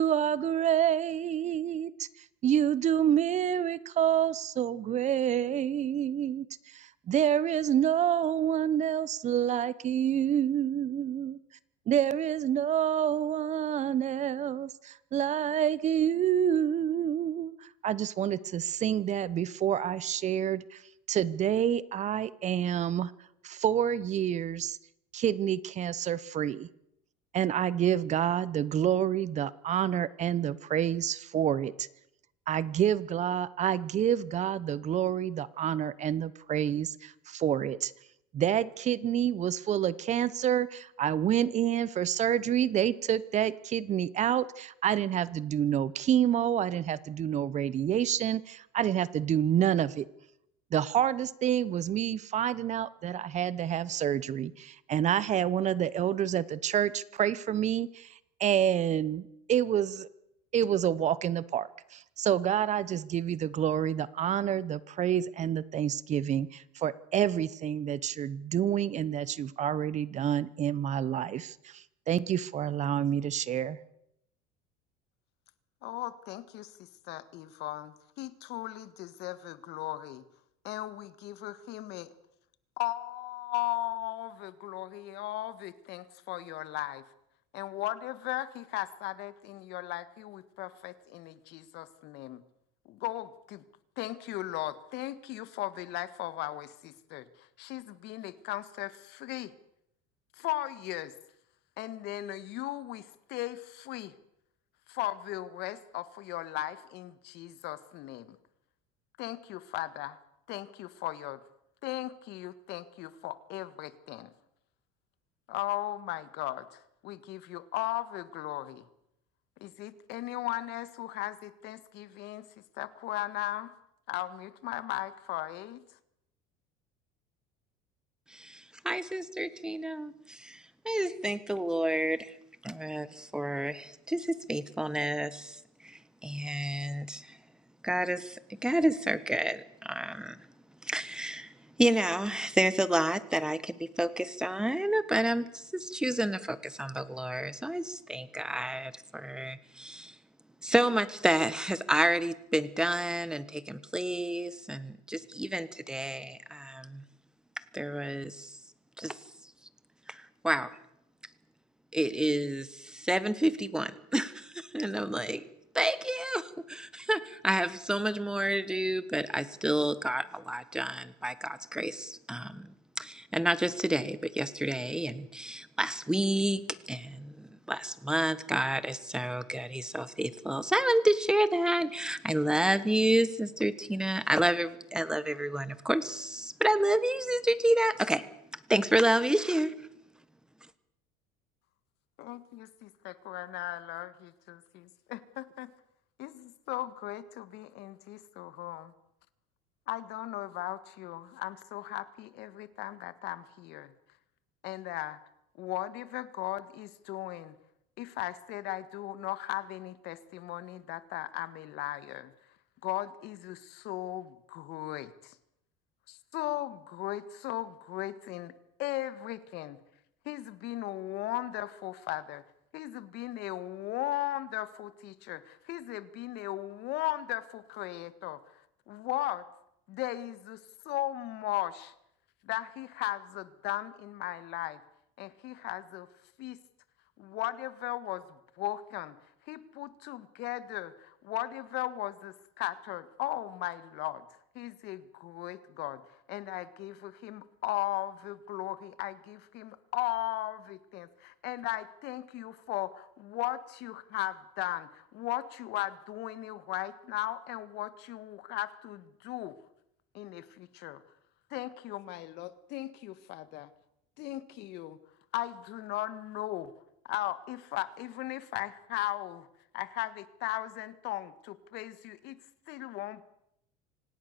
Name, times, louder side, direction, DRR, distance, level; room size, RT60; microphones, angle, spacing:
voice 1, 0.0-2.1 2.4-6.5 6.7-11.4 11.9-17.5 17.8-20.8 21.1-23.1 23.4-24.8 25.1-26.7 27.3-31.9 32.5-37.9 38.3-50.1 50.7-58.1 58.4-60.1 60.5-73.8, right 10 dB, 35° right, 20 dB, 0.9 m, -28 dB
voice 2, 75.8-80.2 80.6-82.1 82.8-87.0 87.5-92.4 92.9-93.6 94.0-99.5 100.4-101.1 101.8-104.1 104.9-108.4 109.2-110.2 110.5-111.4 111.8-114.3 115.5-118.8 119.6-122.5 122.8-123.7 124.1-125.8 192.2-195.7 196.2-198.9 199.9-203.9 204.6-205.2 205.6-207.6 208.0-212.3 212.8-215.4 216.1-218.5 218.8-219.8 220.3-222.4 222.7-228.6 228.9-229.5 229.9-230.6 230.9-231.9 232.4-234.8 235.2-236.1 236.4-236.6 237.2-239.2 239.5-244.3 244.6-246.0 246.3-259.5 260.1-261.0 261.5-263.7 264.2-265.0 265.3-266.7 267.1-269.5 269.7-272.4 272.7-273.2, left 16 dB, 60° left, 14 dB, 1.7 m, -37 dB
voice 3, 128.3-132.3 132.6-137.4 137.8-140.4 140.8-141.5 141.8-150.1 150.6-157.0 157.7-158.6 159.0-159.2 160.1-160.8 161.9-165.4 165.7-188.2 188.7-189.7, right 1 dB, 5° right, 15 dB, 1.5 m, -30 dB
26.0 x 18.5 x 6.8 m, 0.78 s
supercardioid pair, 120°, 19 cm